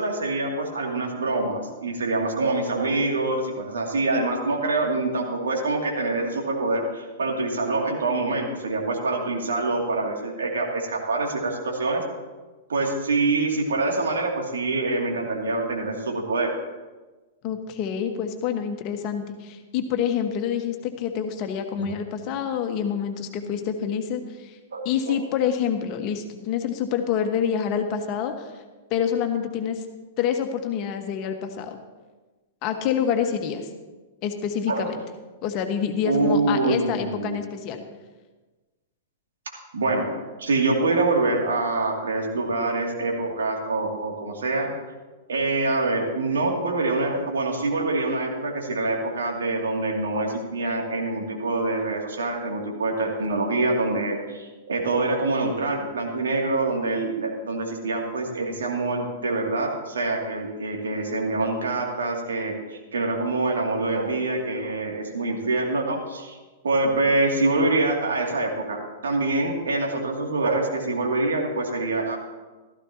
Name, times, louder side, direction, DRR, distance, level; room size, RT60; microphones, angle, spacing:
voice 1, 0.0-12.0 12.7-16.5 21.7-22.0 24.7-25.2 34.7-34.9 36.0-37.4 39.7-40.1 40.4-44.7 45.3-66.4 66.6-72.2, right 2 dB, 75° right, 0 dB, 2.6 m, -25 dB
voice 2, 17.4-24.6 24.8-28.6 28.9-29.8 30.2-31.8 32.6-33.7 34.2-35.0 35.4-37.8, left 8 dB, 40° left, 5 dB, 1.4 m, -27 dB
15.5 x 13.5 x 2.9 m, 1.2 s
figure-of-eight pair, 105°, 0 cm